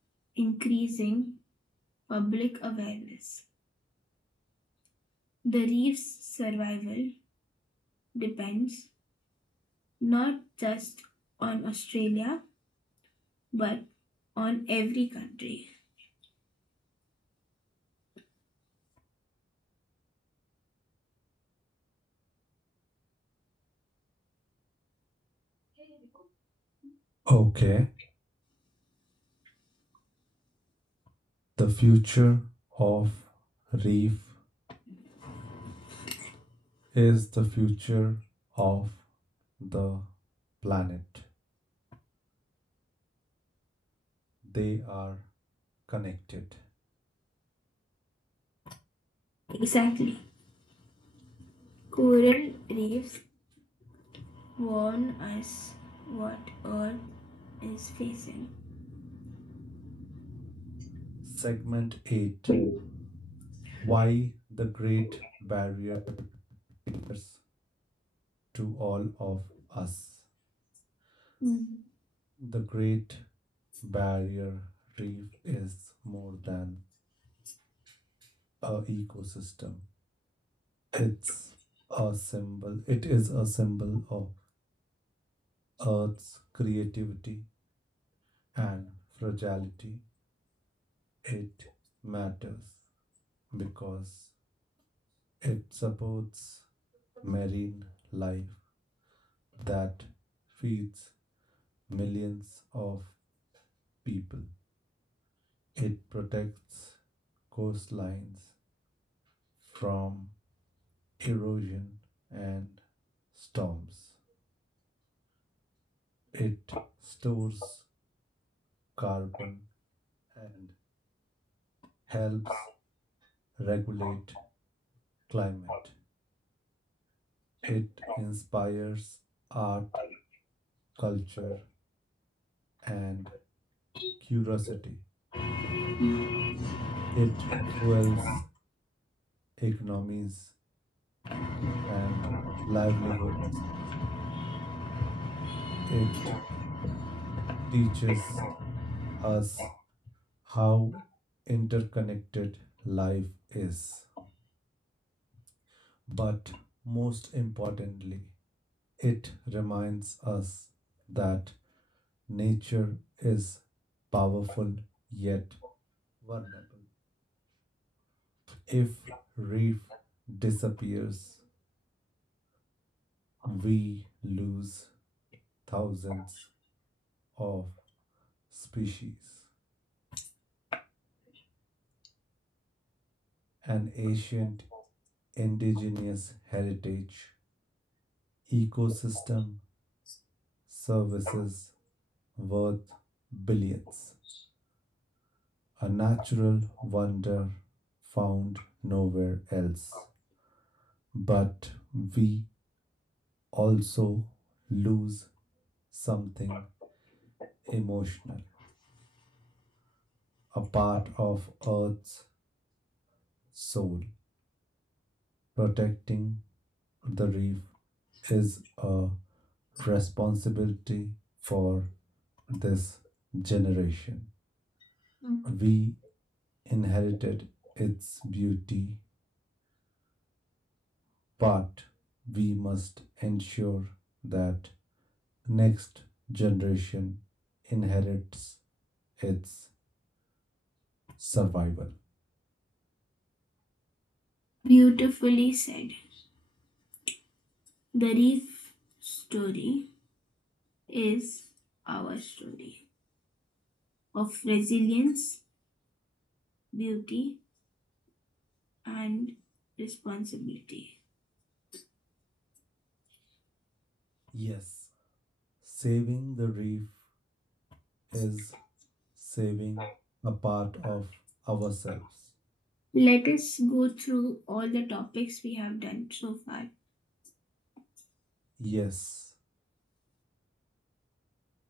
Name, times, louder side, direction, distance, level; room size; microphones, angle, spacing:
voice 1, 0.4-1.3 2.1-3.2 5.4-7.2 8.1-8.8 10.0-10.9 11.4-12.4 13.5-13.8 14.4-15.8 34.9-36.4 49.5-50.3 51.9-53.2 54.1-61.7 62.5-64.0 65.0-65.2 65.9-66.0 71.4-71.9 116.7-116.8 119.4-119.5 122.4-122.7 124.0-124.1 125.7-125.8 128.0-128.2 129.9-130.2 131.4-131.6 133.9-134.1 134.7-134.8 135.3-138.4 141.2-149.7 150.9-151.0 166.5-166.6 169.1-169.2 184.4-184.8 189.1-189.2 190.1-190.2 191.3-191.4 194.2-194.4 196.2-196.3 199.9-200.0 206.5-206.6 208.6-208.7 225.2-225.5 244.6-246.2 247.9-248.6 249.0-249.9 250.9-251.4 251.9-252.8 254.1-255.4 256.7-257.4 258.8-259.3 259.8-260.9 261.7-261.8 268.1-268.2 269.8-269.9 271.9-272.0 272.9-276.7, equal, 25° left, 0.4 m, -30 dB
voice 2, 27.3-27.9 31.6-32.4 32.7-33.2 33.7-34.2 36.9-38.2 38.5-38.9 39.6-40.0 40.6-41.0 44.5-45.2 45.9-46.4 61.4-62.3 63.8-66.0 67.1-67.2 68.5-69.4 69.7-69.9 72.4-73.2 73.8-74.6 75.0-75.7 76.0-76.8 78.6-79.8 80.9-81.4 81.9-84.3 85.8-86.1 86.5-87.4 88.6-88.9 89.2-90.0 91.2-91.4 92.0-92.6 93.5-94.0 95.4-96.5 97.2-97.8 98.1-98.4 99.7-99.9 100.6-100.8 101.9-102.4 102.7-103.0 104.1-104.4 105.8-106.5 106.8-106.9 107.6-108.3 109.7-110.3 111.2-111.9 112.3-112.7 113.5-113.8 116.3-116.5 117.2-117.7 119.0-119.6 120.4-120.7 122.1-122.4 123.6-124.2 125.3-125.7 127.6-127.8 128.2-129.0 129.5-129.8 131.0-131.5 132.8-133.2 134.3-134.8 137.1-137.5 137.8-138.2 139.6-140.3 141.9-142.2 142.7-143.3 145.9-146.3 147.7-148.2 149.2-149.6 150.5-151.0 151.5-152.5 152.8-153.2 153.5-154.0 156.1-156.6 156.8-158.2 159.0-160.5 161.1-161.4 162.3-163.5 164.1-164.8 165.1-165.4 166.2-166.6 168.7-168.9 169.4-169.7 170.3-171.2 173.4-174.8 175.7-176.2 177.4-177.6 178.7-179.1 183.6-184.5 185.4-187.3 188.5-189.5 190.8-191.5 192.4-192.7 193.3-193.8 195.8-197.5 198.1-198.5 198.8-199.7 201.1-202.4 203.5-204.2 204.7-205.2 206.0-206.6 207.7-208.4 210.5-212.2 213.6-214.1 215.6-216.4 217.0-217.6 218.2-219.1 219.8-221.1 221.4-221.8 222.5-223.0 223.3-224.2 225.4-225.9 226.7-227.4 227.8-228.9 231.4-231.6 232.3-232.9 233.2-233.8 234.2-234.5 235.5-235.9 236.3-237.1 237.7-238.5 239.2-239.3 241.2-241.8 264.3-264.6 265.8-266.8 268.1-268.4 269.4-269.8 270.2-271.0 271.5-272.0 278.6-279.2, equal, 25° right, 0.7 m, -29 dB
4.2 x 2.4 x 2.8 m
head